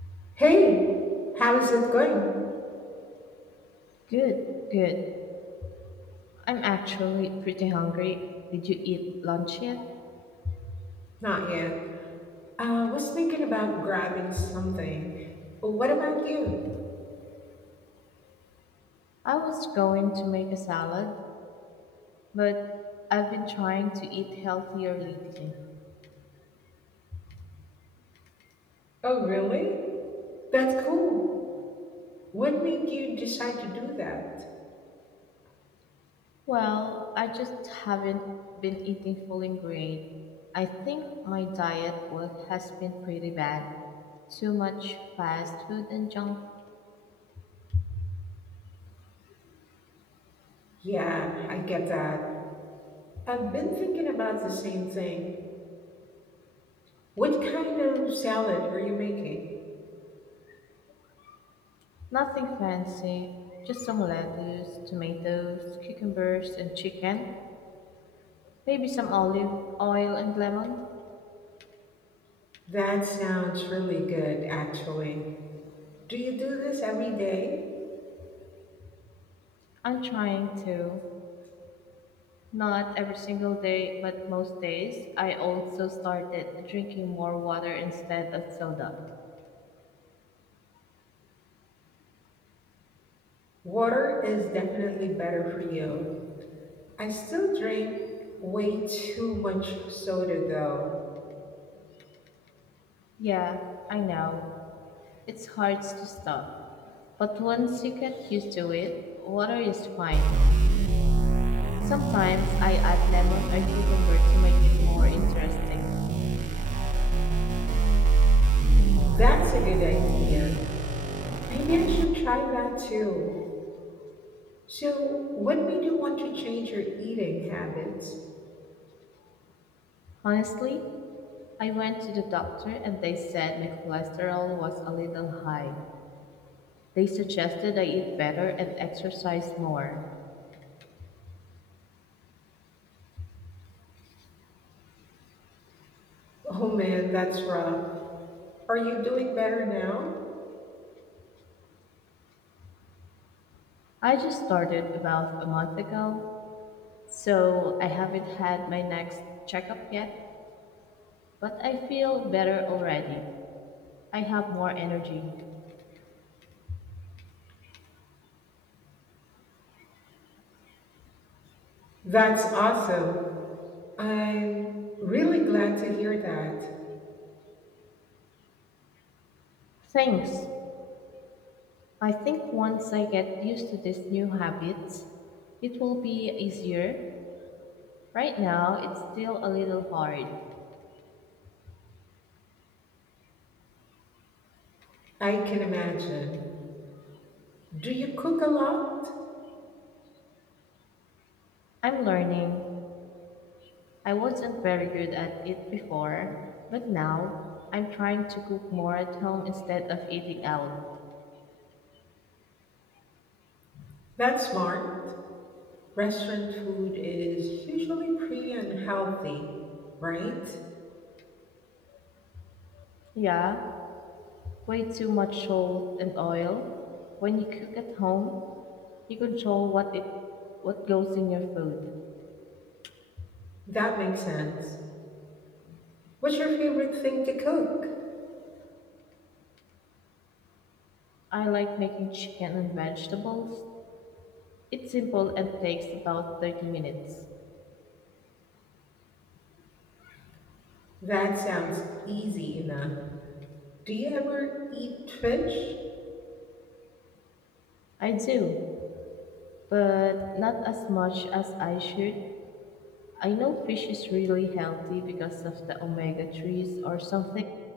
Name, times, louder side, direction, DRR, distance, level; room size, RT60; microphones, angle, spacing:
voice 1, 0.4-0.8 1.3-2.3 11.2-11.7 12.6-15.3 15.6-16.6 29.0-29.8 30.5-31.2 32.3-34.2 50.8-52.2 53.3-55.3 57.2-59.5 72.7-75.2 76.1-77.5 93.6-96.1 97.0-97.9 98.4-100.9 119.1-120.6 121.5-123.4 124.7-128.1 146.4-147.8 148.7-150.1 172.0-173.2 174.0-174.7 175.0-176.7 195.2-196.4 197.7-198.8 214.2-214.8 216.0-219.5 220.0-220.6 233.7-234.7 236.2-237.7 251.0-251.8 252.1-253.0 253.9-255.7, left 1 dB, 10° left, 0 dB, 5.5 m, -28 dB
voice 2, 6.5-8.2 8.5-9.8 17.1-17.2 19.2-21.1 22.3-22.6 23.1-25.5 36.5-38.2 38.6-40.0 40.5-43.7 44.3-46.4 62.1-63.3 63.7-64.7 64.9-65.6 66.0-67.2 68.7-69.5 69.8-70.8 79.8-81.0 82.5-88.9 95.8-96.0 103.2-103.6 103.9-104.5 105.3-106.4 107.2-110.4 111.9-115.9 127.8-127.9 130.2-130.8 131.6-135.8 137.0-140.0 154.0-156.2 157.2-159.0 159.5-159.6 159.9-160.1 161.4-163.2 164.1-165.3 179.9-180.4 182.0-184.7 185.6-187.0 188.1-188.9 189.2-190.3 201.8-202.6 204.0-206.4 206.7-207.3 207.7-210.7 223.2-223.6 224.7-226.6 227.2-227.6 228.0-228.3 229.2-230.0 230.6-231.8 235.7-235.8 241.3-243.4 244.9-245.8 246.0-246.9 258.0-258.6 259.7-262.2 263.2-267.4, left 8 dB, 75° left, 6 dB, 2.1 m, -29 dB
sound 1, 110.1-122.0, right 2 dB, 50° right, 2.2 m, -22 dB
27.5 x 18.0 x 5.9 m, 2.5 s
cardioid pair, 110°, 17 cm